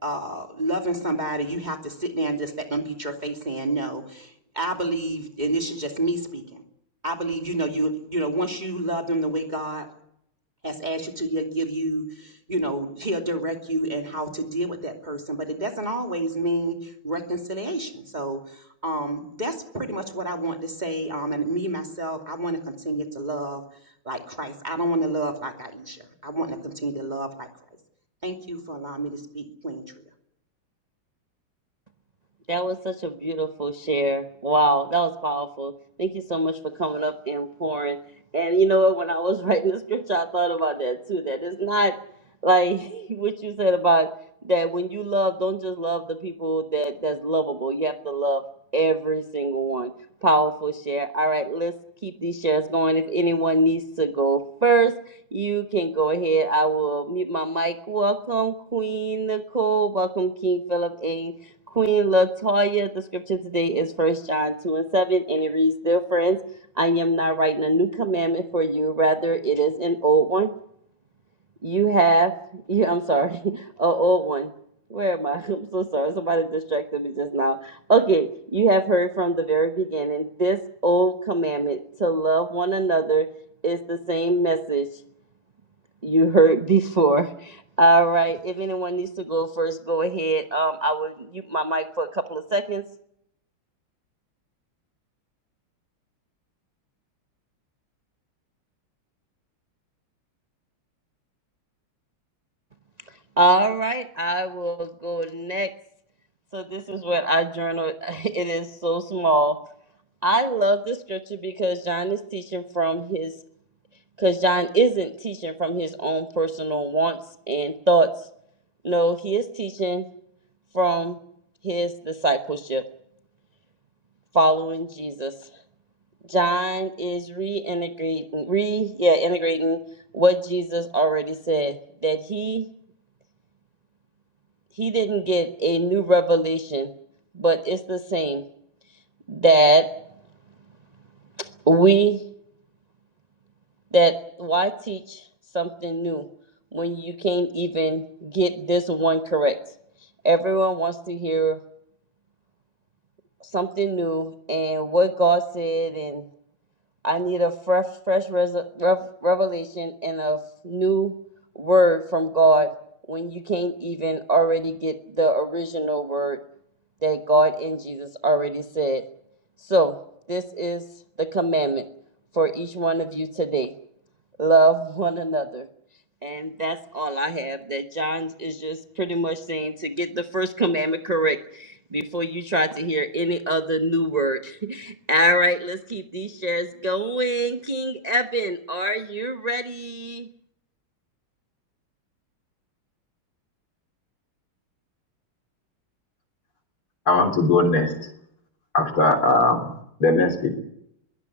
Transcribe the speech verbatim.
uh, loving somebody, you have to sit there and just let them beat your face in. No, I believe, and this is just me speaking, I believe, you know, you, you know, once you love them the way God has asked you to, he'll give you, you know, he'll direct you in how to deal with that person, but it doesn't always mean reconciliation. So um, that's pretty much what I want to say. Um, and me, myself, I want to continue to love like Christ. I don't want to love like Aisha. I want to continue to love like Christ. Thank you for allowing me to speak, Queen Tria. That was such a beautiful share. Wow, that was powerful. Thank you so much for coming up and pouring. And you know what, when I was writing the scripture, I thought about that too, that it's not like what you said about that when you love, don't just love the people that, that's lovable. You have to love every single one. Powerful share. All right, let's keep these shares going. If anyone needs to go first, you can go ahead. I will mute my mic. Welcome, Queen Nicole. Welcome, King Philip and Queen Latoya. The scripture today is First John two and seven, and it reads, "Dear friends, I am not writing a new commandment for you, rather it is an old one. You have, you, I'm sorry, an old one." Where am I? I'm so sorry. Somebody distracted me just now. Okay, "You have heard from the very beginning. This old commandment to love one another is the same message you heard before." All right, if anyone needs to go first, go ahead. Um, I will mute my mic for a couple of seconds. All right, I will go next. So this is what I journaled. It is so small. I love the scripture because John is teaching from his, because John isn't teaching from his own personal wants and thoughts. No, he is teaching from his discipleship, following Jesus. John is reintegrating, re yeah, integrating what Jesus already said, that he he didn't get a new revelation, but it's the same, that we that why teach something new when you can't even get this one correct? Everyone wants to hear something new and what God said, and I need a fresh, fresh revelation and a new word from God when you can't even already get the original word that God and Jesus already said. So this is the commandment for each one of you today. Love one another. And that's all I have. That John is just pretty much saying to get the first commandment correct before you try to hear any other new word. All right, let's keep these shares going. King Eben, are you ready? I want to go next after um, the next speaker.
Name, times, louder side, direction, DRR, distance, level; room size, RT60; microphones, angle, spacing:
voice 1, 0.0-6.6 7.0-9.9 10.6-23.6 24.0-27.5 28.2-29.8, right 1 dB, 20° right, 4 dB, 2.8 m, -29 dB
voice 2, 32.5-35.7 36.0-38.0 38.3-42.0 42.4-44.1 44.4-48.4 48.7-49.9 50.2-51.7 52.0-54.9 55.3-61.3 61.7-66.4 66.8-70.5 71.6-74.5 74.9-83.3 83.6-84.9 86.0-92.8 103.4-105.7 106.5-109.6 110.2-113.3 114.2-117.2 117.5-118.1 118.8-120.1 120.7-121.2 121.6-122.8 124.3-125.3 126.3-129.8 130.1-131.8 132.0-132.6 134.8-136.9 137.3-138.4 139.3-139.9 141.4-142.2 143.9-145.3 145.5-146.3 146.7-149.6 150.2-151.6 153.4-156.2 157.0-161.1 161.5-162.7 163.1-166.4 167.0-169.0 169.6-170.0 170.3-170.8 171.2-171.8 172.3-173.7 174.4-175.7 176.2-190.3, right 2 dB, 35° right, 8 dB, 0.6 m, -23 dB
voice 3, 197.1-198.1 198.7-199.7 200.0-200.6, left 2 dB, 75° left, 5 dB, 4.3 m, -19 dB
22.5 x 17.0 x 9.8 m, 0.73 s
omnidirectional pair, 2.4 m